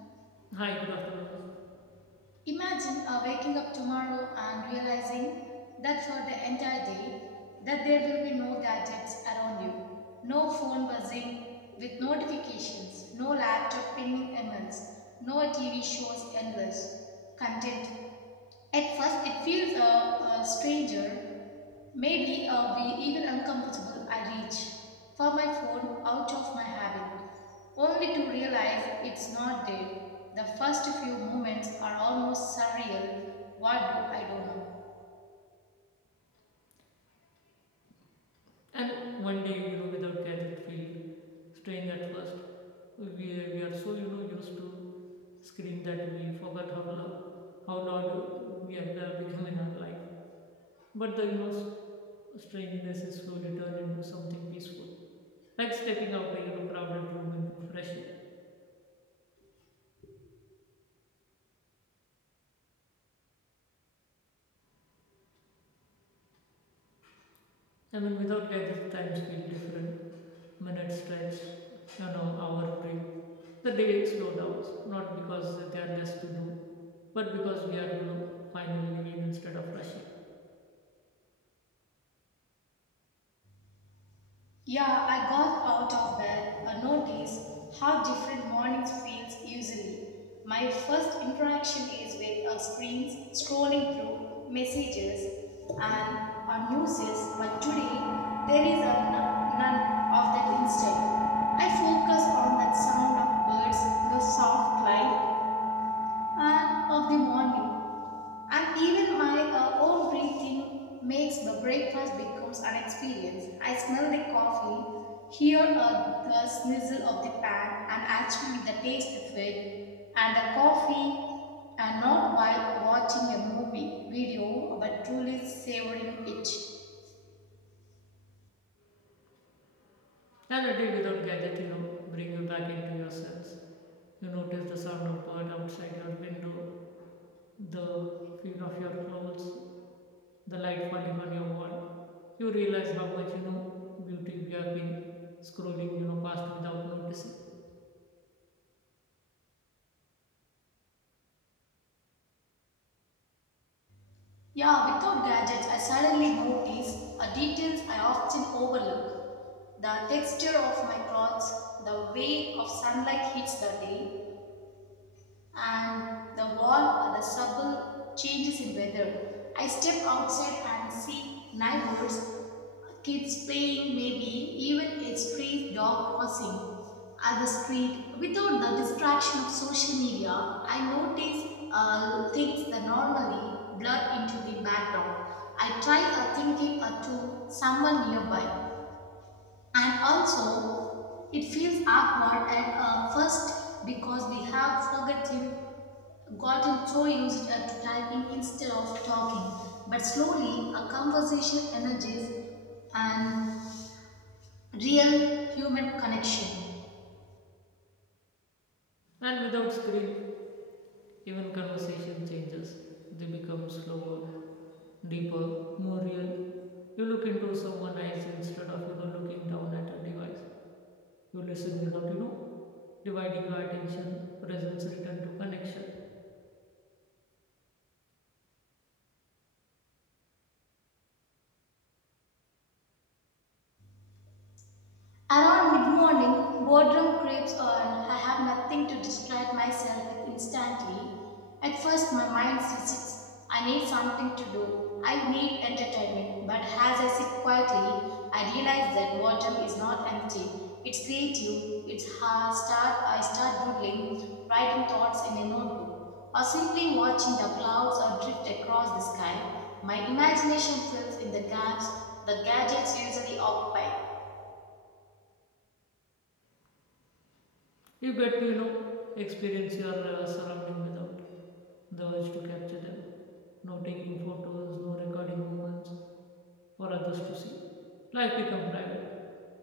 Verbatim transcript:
Hi, good afternoon. Imagine uh, waking up tomorrow and realizing that for the entire day that there will be no gadgets around you, no phone buzzing with notifications, no laptop pinging emails, no T V shows endless content. At first, it feels a, a stranger, maybe uh, be even uncomfortable. I reach for my phone out of my habit, only to realize it's not there. The first few moments are almost surreal. What do I don't know? And one day, you know, without gadget feel strange at first. We, we are so, you know, used to screen that we forgot how loud, how loud we had uh, become in our life. But the, you know, s- strangeness is slowly turned into something peaceful. Like stepping out of, you know, crowded room into fresh air. I mean, without gadgets, times feel different. Minutes stretch, you know, hour break. The day slow down, not because there are less to do, but because we are, you know, finally living instead of rushing. Yeah, I got out of bed and noticed how different mornings feels usually. My first interaction is with a screens scrolling through messages and on news, but today there is a n- none of that instead. I focus on that sound of birds, the soft light, and of the morning. And even my uh, own breathing makes the breakfast becomes an experience. I smell the coffee, hear uh, the snizzle of the pan, and actually the taste of it, and the coffee, and not while watching a movie video, but truly savoring it. And a day without gadget, you know, bring you back into your sense. You notice the sound of bird outside your window, the feel of your clothes, the light falling on your wall. You realize how much, you know, beauty we have been scrolling, you know, past without noticing. Yeah, without gadgets, I suddenly notice a details I often overlook. The texture of my clothes, the way of sunlight hits the day, and the wall or the subtle changes in weather. I step outside and see neighbors, kids playing, maybe even a stray dog crossing at the street without the distraction of social media. I notice uh, things that normally blur into the background. I try uh, thinking uh, to someone nearby, and also it feels awkward at uh, first because we have forgotten gotten so used uh, to typing instead of talking. But slowly, a conversation energies and real human connection. And without screen, even conversation changes. They become slower, deeper, more real. You look into someone's eyes instead of, you know, looking down at a device. You listen without, you know, dividing your attention, presence return to connection. Around mid morning, boredom creeps on. I have nothing to distract myself with instantly. At first, my mind sits, I need something to do. I need entertainment. But as I sit quietly, I realize that boredom is not empty. It's creative. It's hard. Start, I start doodling, writing thoughts in a notebook, or simply watching the clouds or drift across the sky. My imagination fills in the gaps the gadgets usually occupy. You get to, you know, experience your uh, surrounding without the urge to capture them. No taking photos, no recording moments for others to see. Life become private.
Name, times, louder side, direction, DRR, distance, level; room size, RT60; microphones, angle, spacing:
voice 1, 0.5-1.4 38.7-41.0 41.6-42.3 43.0-44.8 45.6-47.1 47.7-50.0 50.9-51.6 52.3-54.9 55.6-58.1 67.0-67.1 67.9-69.9 70.6-73.0 73.4-76.5 77.1-78.3 78.5-80.0 130.3-133.5 134.2-136.6 137.0-137.1 137.6-138.1 138.4-139.7 140.5-141.8 142.4-143.6 144.0-144.9 145.6-147.3 209.2-210.1 211.3-212.7 213.1-214.4 215.0-216.4 217.0-220.4 221.3-222.4 223.0-225.9 268.0-268.8 269.2-271.1 271.9-273.0 273.6-275.8 276.8-277.6 278.1-279.0, left 1 dB, 75° left, -1 dB, 2.2 m, -35 dB
voice 2, 2.5-5.3 5.8-7.1 7.6-9.8 10.2-11.3 11.8-14.7 15.2-16.9 17.4-17.8 18.7-21.2 21.9-24.7 25.2-27.0 27.8-29.9 30.3-33.1 33.6-34.6 84.7-87.4 87.7-90.0 90.4-93.1 93.3-94.2 94.5-95.2 95.7-96.2 96.5-98.0 98.4-101.0 101.5-105.1 106.4-107.7 108.5-110.7 111.0-114.8 115.3-119.1 119.3-119.6 120.1-121.1 121.8-126.6 154.5-159.0 159.8-161.5 161.8-164.0 165.5-166.0 166.3-167.8 168.2-169.1 169.5-171.3 171.5-172.2 172.8-176.6 177.2-181.4 181.7-185.1 185.5-188.5 189.7-190.6 191.3-195.5 196.3-202.2 202.9-203.9 204.7-206.6 235.3-241.1 241.6-243.2 243.5-244.8 245.0-248.0 248.3-250.5 250.8-254.1 254.5-255.9 256.3-259.5 259.8-261.9 262.2-263.9, left 2 dB, 55° left, 0 dB, 2.4 m, -29 dB
sound 1, 95.7-109.2, left 1 dB, 10° left, 0.5 m, -30 dB
15.5 x 14.0 x 5.7 m, 2.4 s
head